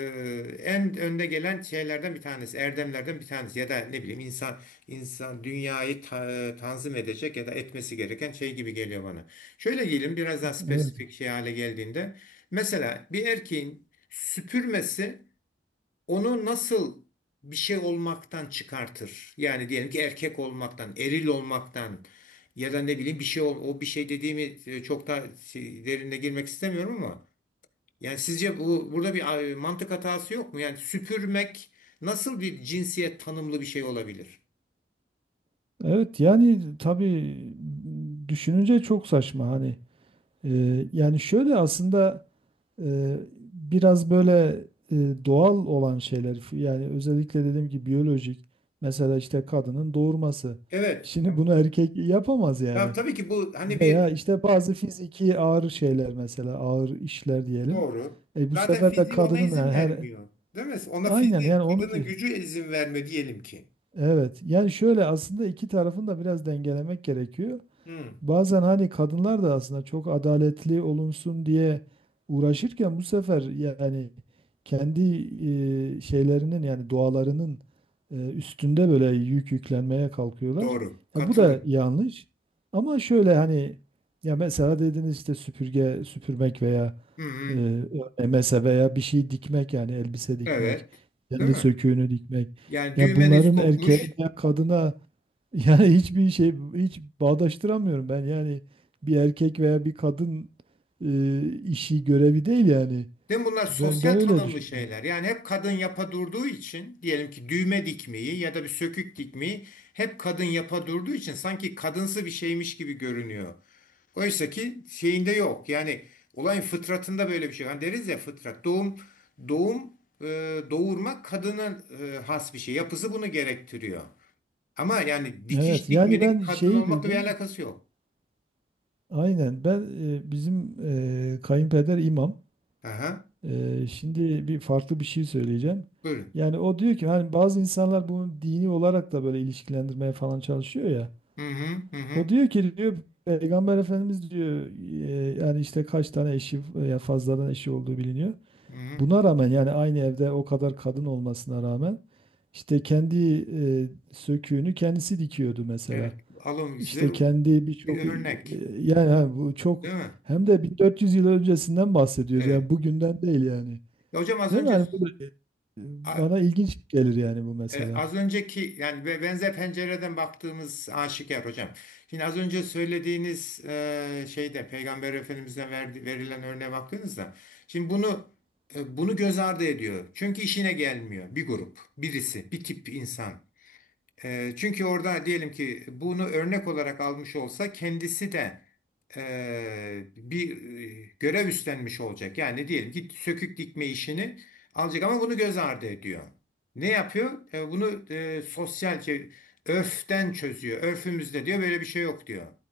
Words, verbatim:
en önde gelen şeylerden bir tanesi, erdemlerden bir tanesi ya da ne bileyim insan insan dünyayı ta- tanzim edecek ya da etmesi gereken şey gibi geliyor bana. Şöyle diyelim biraz daha Evet. spesifik şey hale geldiğinde mesela bir erkeğin süpürmesi onu nasıl bir şey olmaktan çıkartır? Yani diyelim ki erkek olmaktan, eril olmaktan ya da ne bileyim bir şey ol, o bir şey dediğimi e, çok da şey, derine girmek istemiyorum ama yani sizce bu burada bir e, mantık hatası yok mu? Yani süpürmek nasıl bir cinsiyet tanımlı bir şey olabilir? Evet yani tabii düşününce çok saçma hani. Ee, yani şöyle aslında e, biraz böyle e, doğal olan şeyler yani özellikle dediğim gibi biyolojik mesela işte kadının doğurması. Evet. Şimdi bunu erkek yapamaz Ya yani. tabii ki bu hani Veya bir işte bazı fiziki ağır şeyler mesela ağır işler diyelim. doğru. E bu Zaten sefer de fiziği ona kadının izin yani her vermiyor. Değil mi? Ona aynen fiziği, yani onu kadının gücü izin vermiyor diyelim ki. evet yani şöyle aslında iki tarafın da biraz dengelemek gerekiyor. Hmm. Bazen hani kadınlar da aslında çok adaletli olunsun diye uğraşırken bu sefer yani kendi e, şeylerinin yani doğalarının e, üstünde böyle yük yüklenmeye kalkıyorlar. Doğru. Ya bu da Katılıyorum. yanlış. Ama şöyle hani ya mesela dediniz işte süpürge süpürmek veya Hı hı. e, mesela veya bir şey dikmek yani elbise dikmek, Evet. Değil kendi mi? söküğünü dikmek. Yani Ya düğmeniz bunların erkeğe kopmuş. veya kadına yani hiçbir şey hiç bağdaştıramıyorum ben yani bir erkek veya bir kadın e, işi görevi değil yani. Değil mi? Bunlar Ben ben sosyal öyle tanımlı düşünüyorum. şeyler. Yani hep kadın yapa durduğu için diyelim ki düğme dikmeyi ya da bir sökük dikmeyi hep kadın yapa durduğu için sanki kadınsı bir şeymiş gibi görünüyor. Oysa ki şeyinde yok. Yani olayın fıtratında böyle bir şey. Hani deriz ya fıtrat. Doğum doğum e, doğurmak kadının e, has bir şey. Yapısı bunu gerektiriyor. Ama yani dikiş Evet yani dikmenin ben kadın şeyi olmakla bir duydum. alakası yok. Aynen ben e, bizim e, kayınpeder imam. Aha, E, şimdi bir farklı bir şey söyleyeceğim. buyurun. Yani o diyor ki hani bazı insanlar bunu dini olarak da böyle ilişkilendirmeye falan çalışıyor ya. Hı hı hı. Hı. O diyor ki diyor Peygamber Efendimiz diyor e, yani işte kaç tane eşi ya fazladan eşi olduğu biliniyor. Hı. Buna rağmen yani aynı evde o kadar kadın olmasına rağmen işte kendi e, söküğünü kendisi dikiyordu mesela. Evet. Alın size İşte kendi bir birçok e, örnek. yani ha, bu çok Değil mi? hem de bin dört yüz yıl öncesinden bahsediyoruz Evet. yani bugünden değil yani. Ya hocam az Değil mi? önce Yani böyle, e, a- bana ilginç gelir yani bu e, mesela. az önceki yani be- benzer pencereden baktığımız aşikar hocam. Şimdi az önce söylediğiniz e, şeyde Peygamber Efendimiz'den verdi, verilen örneğe baktığınızda şimdi bunu e, bunu göz ardı ediyor. Çünkü işine gelmiyor bir grup, birisi, bir tip insan. E, çünkü orada diyelim ki bunu örnek olarak almış olsa kendisi de e, bir e, görev üstlenmiş olacak. Yani diyelim ki sökük dikme işini alacak ama bunu göz ardı ediyor. Ne yapıyor? E, bunu e, sosyal şey, örften çözüyor. Örfümüzde diyor böyle bir şey yok diyor.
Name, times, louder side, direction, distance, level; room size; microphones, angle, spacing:
voice 1, 0.0-13.8 14.1-15.2 16.1-17.0 17.4-27.2 28.0-31.7 32.0-34.4 50.7-51.4 52.7-54.0 57.7-58.2 58.5-60.3 60.5-63.6 67.9-68.2 80.6-81.5 87.2-87.6 90.4-90.9 91.4-91.7 92.7-94.1 103.3-113.6 114.2-119.1 119.4-119.9 120.2-124.1 124.8-127.8 132.8-133.2 136.0-136.3 141.4-142.3 148.7-149.0 155.9-157.2 157.9-158.4 159.8-160.1 162.4-162.6 164.1-164.8 166.0-166.3 167.7-178.2 178.7-183.4 183.7-183.8 184.2-188.6 189.1-196.3 196.8-202.5, left 3 dB, 50° left, 0.9 m, -30 dB
voice 2, 10.6-10.9 35.8-39.8 40.4-42.2 42.8-48.4 48.8-50.6 51.2-52.9 53.7-57.8 58.4-60.1 61.1-62.0 63.9-67.6 68.2-71.8 72.3-74.1 74.7-77.6 78.1-80.7 81.1-82.2 82.7-83.8 84.2-86.9 87.5-90.7 91.3-92.5 93.0-94.9 95.5-98.6 99.0-100.5 101.0-103.1 103.8-104.9 125.5-127.3 129.1-132.4 133.4-135.8 136.3-141.1 142.1-148.3 149.0-152.0 152.7-156.1 156.8-159.8 160.3-163.8 164.5-165.3 165.8-168.0, right 2 dB, 30° right, 0.4 m, -24 dB
14.0 x 8.6 x 2.3 m
head